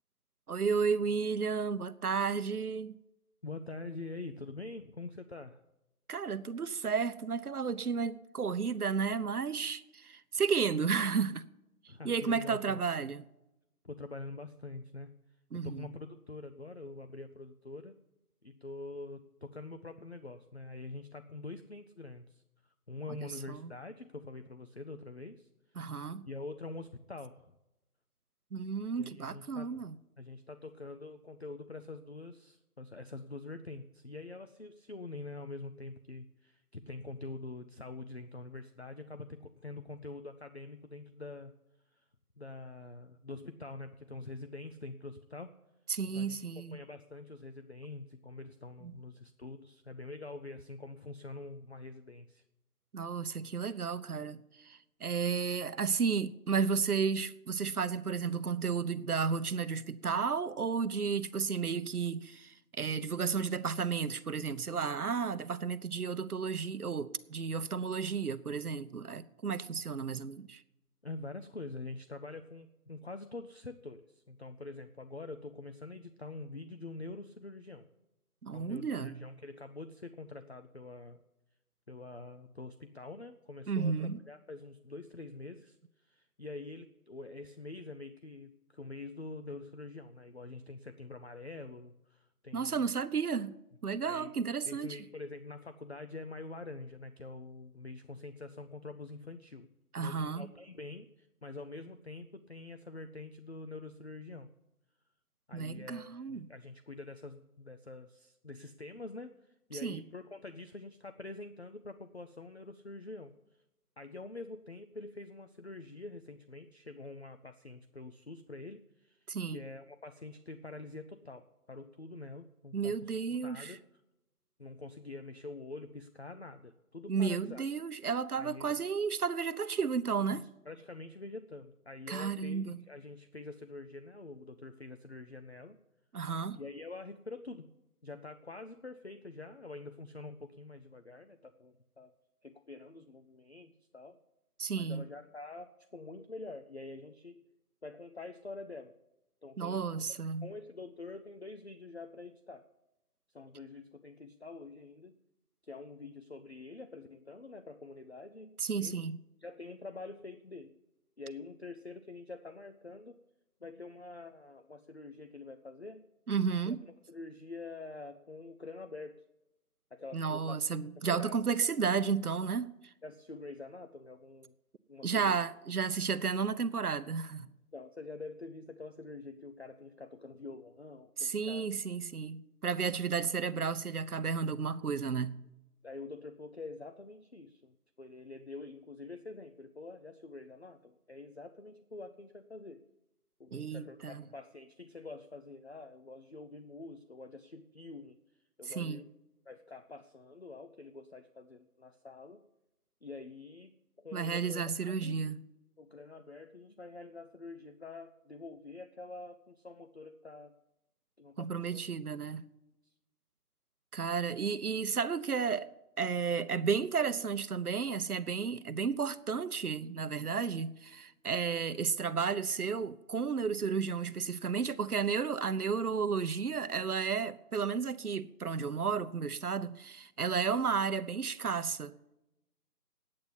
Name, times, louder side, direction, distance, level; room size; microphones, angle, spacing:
voice 1, 0.5-3.0 6.1-11.5 12.0-13.2 15.5-15.9 23.5-23.7 25.8-26.3 28.5-30.0 45.9-46.8 48.8-48.9 52.9-70.6 78.4-79.2 83.7-84.2 92.5-93.6 93.8-95.0 99.9-100.5 105.5-106.5 109.8-110.0 119.3-119.6 122.7-123.8 127.1-130.4 132.1-132.8 136.1-136.6 144.6-145.1 149.6-150.5 158.6-159.2 166.3-166.8 170.1-172.9 175.0-177.5 181.2-185.5 193.5-194.2 198.6-199.0 204.1-205.4 211.4-212.4 213.9-232.1, right 6 dB, 70° right, 0.8 m, -33 dB
voice 2, 3.4-5.6 11.9-12.8 13.8-15.1 15.6-18.0 18.4-22.4 22.9-26.0 26.3-27.5 29.0-29.7 30.2-41.5 41.9-42.1 42.4-45.5 46.1-52.4 71.0-77.9 78.5-81.2 81.9-92.8 94.0-94.3 94.6-99.7 100.0-104.5 105.5-113.3 114.0-123.8 124.6-127.7 128.4-128.8 130.3-130.4 130.7-135.8 136.5-137.7 138.0-142.1 142.4-144.2 144.7-147.4 147.8-148.9 149.4-149.8 150.1-152.6 153.3-155.2 155.6-159.0 159.4-160.7 161.2-163.2 163.6-166.1 166.6-169.2 169.9-170.6 171.0-171.4 173.0-174.5 174.9-175.4 177.7-181.7 185.8-192.8 193.4-198.2 198.6-199.1 199.5-202.4 203.0-205.2 205.8-210.6 211.2-211.8 212.8-212.9, left 3 dB, 45° left, 0.5 m, -46 dB
9.5 x 8.7 x 9.6 m
figure-of-eight pair, 165°, 46 cm